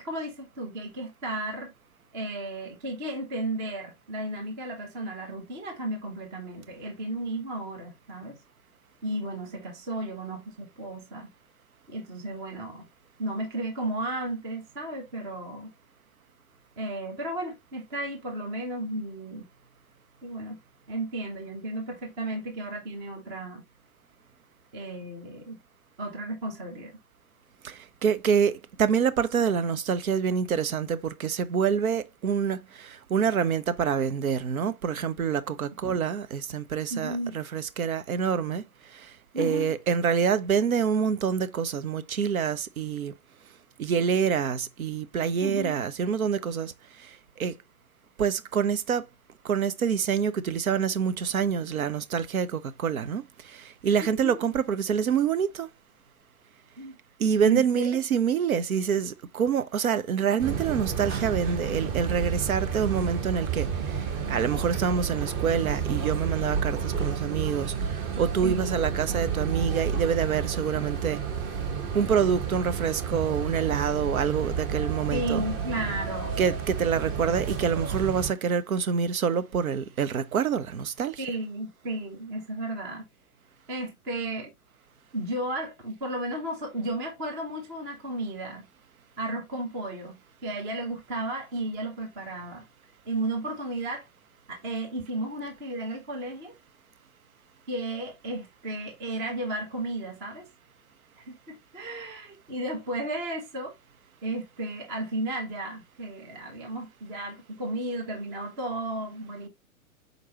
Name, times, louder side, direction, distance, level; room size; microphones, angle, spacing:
voice 1, 0.0-1.7 2.1-8.4 9.0-11.3 11.9-12.9 13.2-15.7 16.8-19.5 20.2-20.6 20.9-23.6 24.7-25.6 26.0-26.9 36.9-37.4 39.3-39.7 45.4-45.8 56.8-57.0 57.4-57.9 68.4-68.9 75.1-76.4 81.2-83.1 83.7-84.5 85.1-88.7 89.2-92.6 93.0-94.1 94.5-96.5 97.7-100.5 101.2-103.7 104.2-109.5, right 1 dB, 10° right, 0.4 m, -34 dB
voice 2, 27.6-43.1 43.8-47.6 48.2-49.1 49.4-55.7 57.2-71.2 71.9-75.4 76.4-81.3, right 7 dB, 75° right, 0.6 m, -27 dB
sound 1, 60.4-78.3, right 6 dB, 30° right, 1.1 m, -30 dB
4.5 x 3.9 x 2.9 m
figure-of-eight pair, 110°, 43 cm